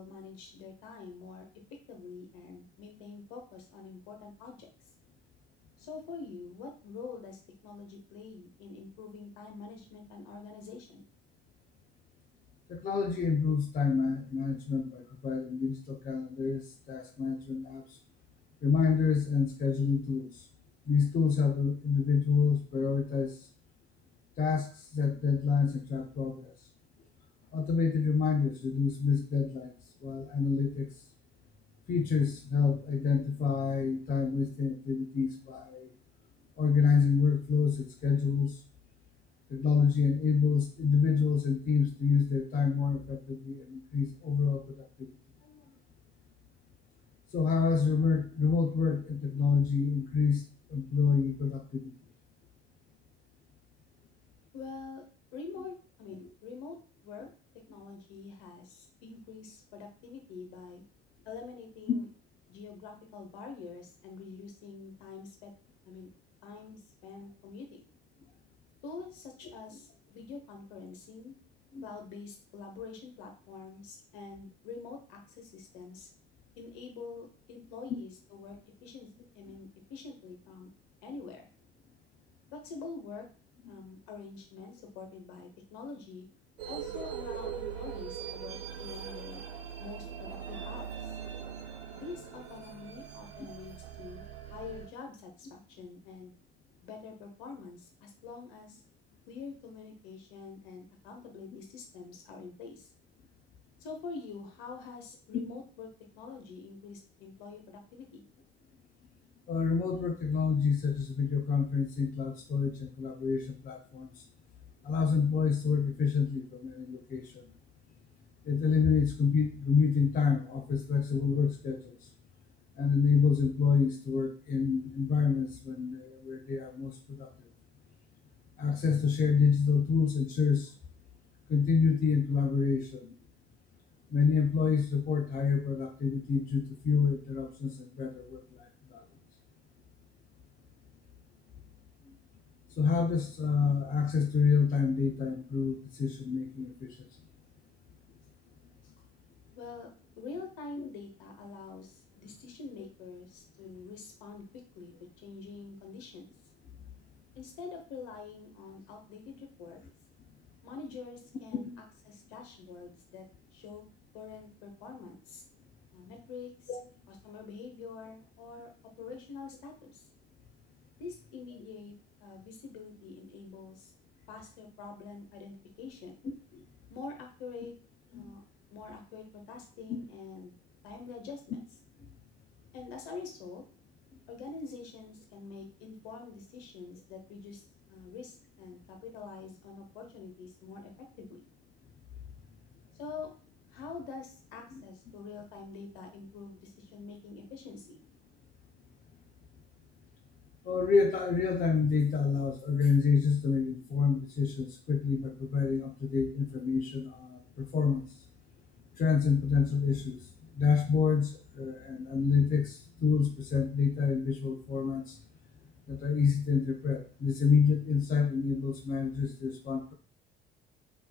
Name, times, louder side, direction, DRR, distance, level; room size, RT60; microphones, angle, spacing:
voice 1, 0.0-1.5 1.9-4.7 5.8-11.0 54.5-55.0 55.3-57.3 57.7-60.8 61.2-62.1 62.5-65.5 65.8-66.1 66.4-67.9 68.8-71.3 71.8-76.1 76.6-79.1 79.3-80.7 81.0-81.4 82.5-83.3 83.7-86.3 86.7-89.4 89.8-91.1 91.9-94.2 94.5-96.4 96.8-98.8 99.3-102.9 103.8-105.9 106.2-108.2 149.5-149.9 150.2-156.3 157.4-159.8 160.6-163.3 163.5-163.8 164.1-165.4 165.9-166.7 167.1-168.7 169.0-170.1 171.0-171.9 172.2-173.9 174.3-176.2 176.9-177.7 178.1-178.4 178.7-180.6 180.8-181.6 182.7-183.6 184.3-187.6 187.9-190.9 191.2-191.4 193.0-193.3 193.7-198.0, left 4 dB, 60° left, 3 dB, 0.9 m, -46 dB
voice 2, 12.7-17.8 18.6-20.3 20.9-23.4 24.4-26.5 27.5-29.7 30.0-30.9 31.9-35.9 36.6-38.6 39.5-44.9 47.3-50.4 50.7-51.9 71.7-71.8 83.7-83.8 109.5-114.2 114.8-117.3 118.5-121.8 122.8-127.3 128.6-130.7 131.5-133.1 134.1-138.4 138.9-139.0 142.8-147.0 161.6-161.7 166.7-166.8 178.1-178.3 200.6-208.0 209.0-210.2 210.5-215.2 215.9-219.9, left 5 dB, 30° left, 5 dB, 0.5 m, -28 dB
sound 1, 86.6-94.9, right 8 dB, 75° right, 1.0 m, -41 dB
5.3 x 2.5 x 2.3 m, 0.40 s
figure-of-eight pair, 55°, 30 cm